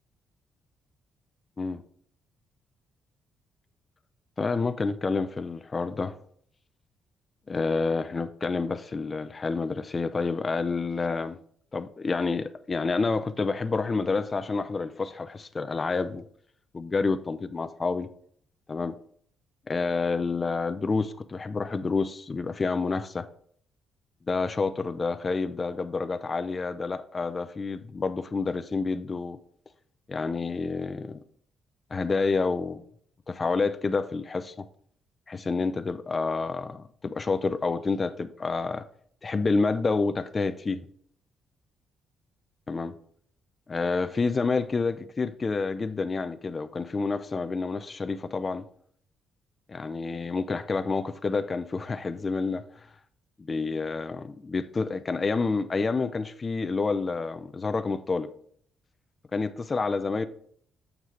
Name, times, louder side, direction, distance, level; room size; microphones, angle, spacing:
voice 1, 4.4-6.2 7.5-11.4 11.7-16.2 16.7-18.1 18.7-19.0 19.7-23.3 24.3-29.4 30.1-31.2 31.9-32.8 33.3-34.5 35.3-38.8 39.2-40.8 42.7-42.9 43.7-48.7 49.7-52.6 53.4-58.3 59.3-60.3, left 4 dB, 30° left, 0.5 m, -28 dB
7.4 x 6.3 x 3.8 m
cardioid pair, 90°, 0 cm